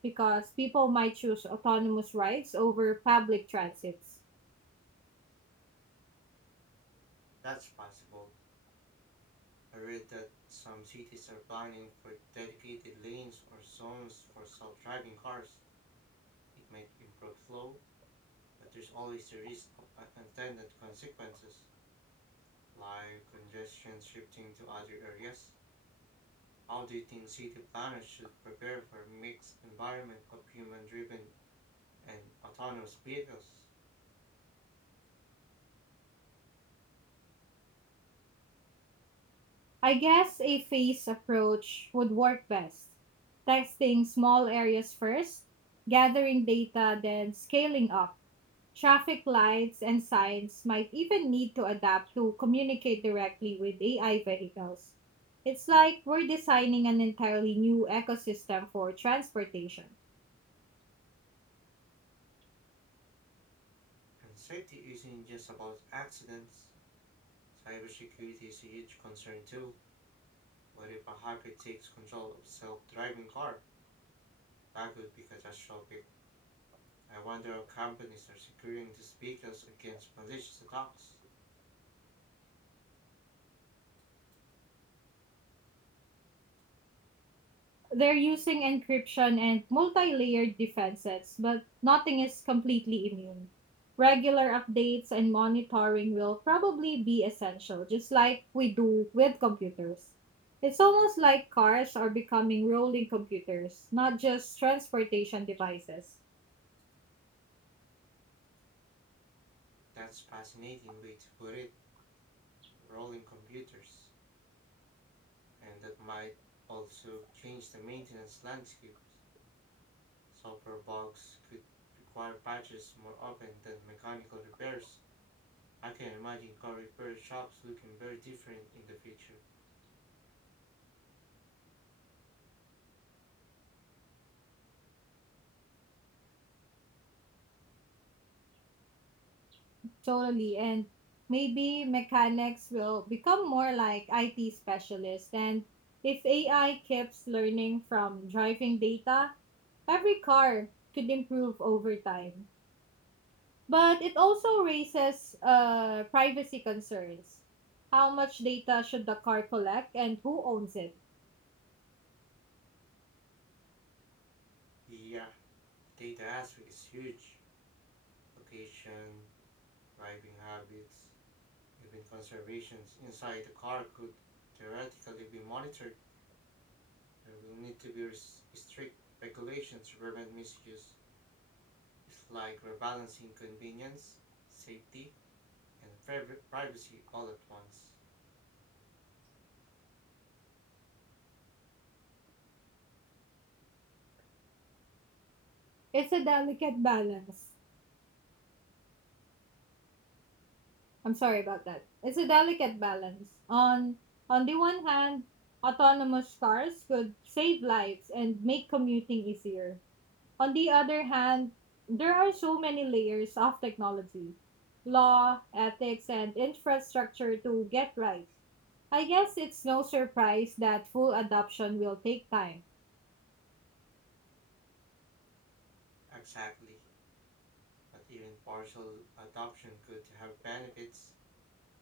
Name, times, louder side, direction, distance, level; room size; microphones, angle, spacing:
voice 1, 0.2-3.9 39.8-42.7 43.5-45.4 45.9-48.1 48.8-54.8 55.5-59.8 87.9-93.5 94.0-99.9 100.6-106.0 140.0-140.8 141.3-145.6 146.0-149.3 149.9-150.7 151.0-152.4 153.7-155.1 155.4-157.2 157.9-160.9 195.9-197.3 201.0-203.9 204.3-205.2 205.6-209.8 210.4-211.5 211.9-214.3 214.9-218.2 218.9-222.6, right 4 dB, 30° right, 0.3 m, -29 dB
voice 2, 7.4-8.3 9.7-15.6 16.7-17.8 18.6-21.7 22.7-25.5 26.7-31.3 32.0-33.7 64.2-66.7 67.6-69.7 70.7-73.6 74.7-76.0 77.1-81.2 109.9-111.7 112.8-114.1 115.6-116.3 116.7-118.9 120.3-121.6 121.9-125.0 125.8-129.4 164.9-165.4 166.0-167.4 168.5-169.3 170.0-171.1 171.8-174.1 174.5-176.0 177.2-178.9 179.2-180.9 182.1-184.2 184.5-185.1 185.8-187.9 226.1-226.8 227.9-231.1, right 2 dB, 55° right, 2.6 m, -47 dB
5.0 x 4.5 x 2.3 m
head